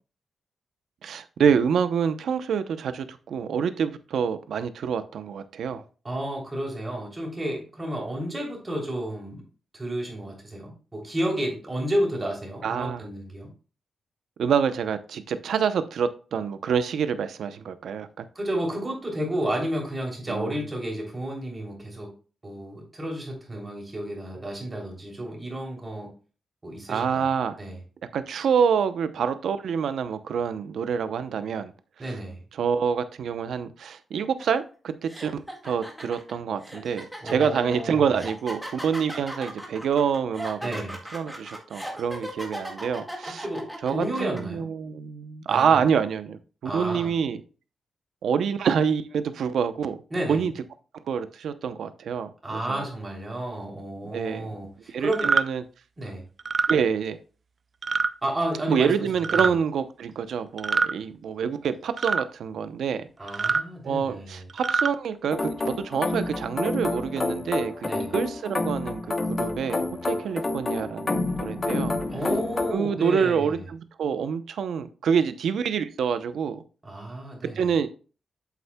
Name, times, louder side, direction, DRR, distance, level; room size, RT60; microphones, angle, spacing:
voice 1, 1.0-5.8 12.6-13.0 14.4-18.2 20.3-20.6 26.9-27.6 28.1-31.7 32.5-40.8 41.1-43.4 43.8-47.4 48.2-50.0 50.3-50.5 51.1-52.9 54.1-54.5 54.9-55.6 56.7-57.2 58.7-63.0 63.3-63.5 63.8-71.9 72.7-76.6 77.6-77.9, right 7 dB, 80° right, 11 dB, 0.7 m, -27 dB
voice 2, 6.0-9.4 9.7-13.5 18.3-22.1 22.4-26.1 26.6-27.3 27.6-27.8 32.0-32.4 37.2-38.1 40.6-41.0 43.3-44.6 45.5-45.9 46.6-47.1 50.1-50.5 52.4-55.3 56.0-56.2 58.2-58.9 59.3-59.5 63.2-64.5 67.8-68.1 72.1-73.6 76.8-77.8, right 1 dB, 20° right, -1 dB, 3.1 m, -31 dB
Laughing in a Mic, 34.4-34.6 35.1-44.4, equal, ahead, 1.8 m, -37 dB
sound 1, 55.1-55.4 56.4-56.8 57.8-58.1 59.2-59.5 60.6-60.9 62.0-62.2 63.3-63.6 64.5-64.9, right 5 dB, 45° right, 0.4 m, -24 dB
sound 2, 65.3-72.7, left 2 dB, 30° left, 0.9 m, -28 dB
8.3 x 7.9 x 2.3 m, 0.35 s
wide cardioid pair, 140°, 0 cm